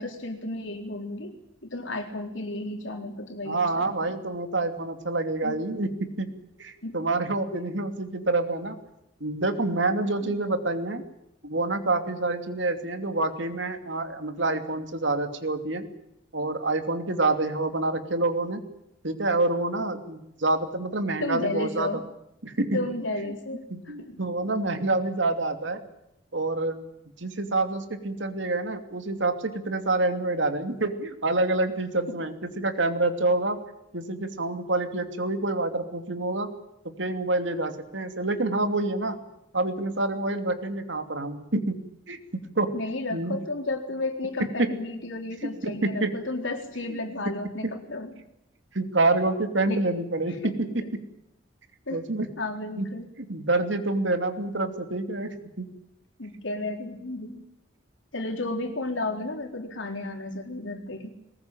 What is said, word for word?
तो स्टिल तुम्हें यही बोलूंगी कि तुम आईफोन के लिए ही जाओ, मेरे को तो वही हाँ अच्छा हाँ लगता भाई, तुम्हें तो आईफोन अच्छा लगेगा ही। है। तुम्हारे ओपिनियन उसी की तरफ है ना। देखो मैंने जो चीजें बताई हैं वो ना काफी सारी चीजें ऐसी हैं जो वाकई में आ, मतलब आईफोन से ज्यादा अच्छी होती है। और आईफोन की ज्यादा ही हवा बना रखे लोगों ने। ठीक है, और वो ना ज्यादातर मतलब महंगा तुम भी बहुत जेलिस हो, ज्यादा। तुम जेलिस हो। वो ना महंगा भी ज्यादा आता है। और जिस हिसाब से उसके फीचर दिए गए ना उस हिसाब से कितने सारे एंड्रॉइड आ जाएंगे अलग अलग फीचर्स में। किसी का कैमरा अच्छा होगा, किसी की साउंड क्वालिटी अच्छी होगी, कोई वाटर प्रूफिंग होगा। तो कई मोबाइल ले जा सकते हैं ऐसे, लेकिन हाँ वो ये ना, अब इतने सारे मोबाइल रखेंगे कहाँ पर हम। तो नहीं रखो तुम, जब तुम्हें इतनी कंपेटिबिलिटी और ये सब चाहिए रखो, तुम दस स्ट्रीम लगवा लो अपने कपड़ों में। कार्गो की पैंट लेनी लेकिन पड़ेगी उसमें। हाँ बिल्कुल। दर्जी तुम देना अपनी तरफ से, ठीक है। ठीक है मैं, चलो जो भी फोन लाओगे ना मेरे को दिखाने आना जरूर घर पे।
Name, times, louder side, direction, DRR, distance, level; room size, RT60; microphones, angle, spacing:
voice 1, 0.0-3.9 5.4-5.6 6.8-7.0 7.5-7.6 10.2-10.4 21.2-22.0 22.7-24.2 32.1-32.2 42.7-48.1 49.7-49.8 50.4-50.5 51.9-52.0 52.4-53.1 56.2-57.4 58.1-61.1, left 2 dB, 90° left, 4 dB, 3.9 m, -33 dB
voice 2, 3.4-5.9 6.2-6.3 6.6-8.8 9.2-11.0 11.4-15.8 16.3-18.6 19.0-21.9 22.4-22.9 23.7-25.8 26.3-26.7 27.2-33.6 33.9-36.5 37.0-39.2 39.5-41.8 42.1-42.2 42.6-42.7 43.1-43.4 44.6-44.8 45.4-46.1 46.9-47.0 47.6-47.7 48.7-51.0 51.9-52.3 52.8-52.9 53.2-55.7, right 2 dB, 70° right, 7 dB, 2.9 m, -27 dB
22.0 x 20.0 x 9.1 m, 0.84 s
head